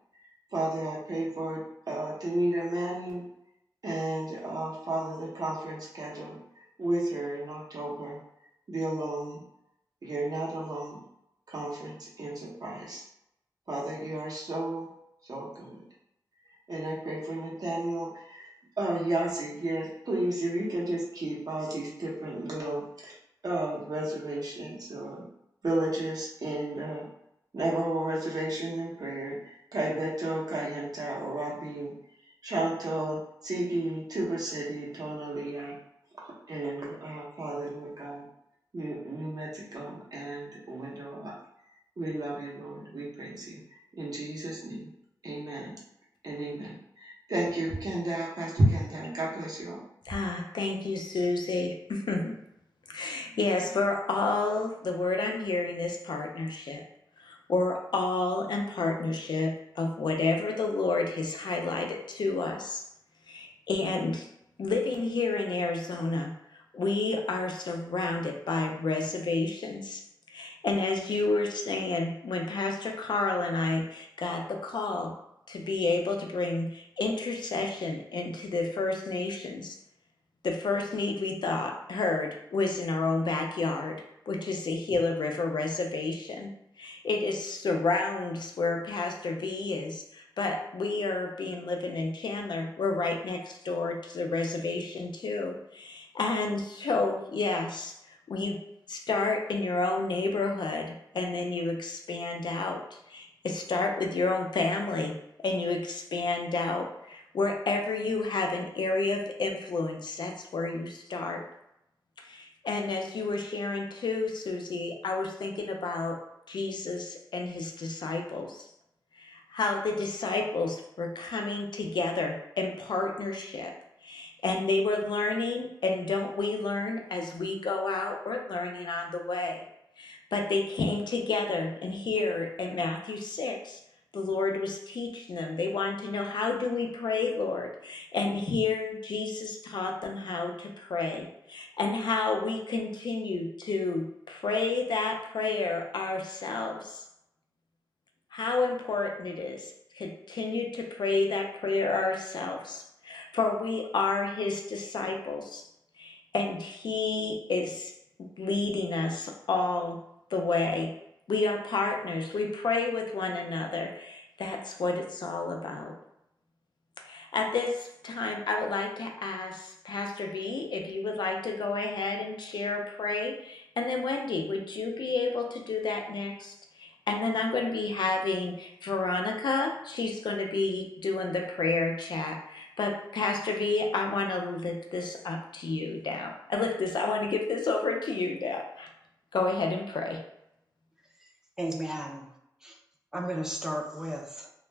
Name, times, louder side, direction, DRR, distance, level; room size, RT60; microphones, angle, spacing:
voice 1, 0.5-3.2 3.8-8.2 8.7-9.4 10.0-11.0 11.5-13.0 13.7-14.9 15.3-15.8 16.7-23.1 23.4-25.3 25.6-27.1 27.5-31.9 32.4-35.7 36.2-38.2 38.7-41.3 42.0-43.6 43.9-44.9 45.2-45.8 46.2-49.8, right 1 dB, 60° right, -4 dB, 0.9 m, -33 dB
voice 2, 50.1-52.4 52.9-56.8 57.2-62.8 63.3-64.3 64.6-66.3 66.7-70.0 70.3-75.1 75.5-79.7 80.4-84.0 84.3-86.5 86.8-98.6 98.9-102.8 103.1-105.1 105.4-111.4 112.2-116.2 116.5-118.7 119.2-123.7 124.0-129.6 130.0-133.8 134.1-147.0 148.3-155.6 156.0-157.9 158.4-160.0 160.3-160.9 161.3-166.0 167.0-188.9 189.3-190.2, left 3 dB, 85° left, 2 dB, 0.4 m, -30 dB
voice 3, 191.6-192.3 192.6-192.8 193.1-194.5, right 1 dB, 5° right, 0 dB, 0.5 m, -34 dB
2.4 x 2.1 x 3.2 m, 0.81 s
wide cardioid pair, 105°, 8 cm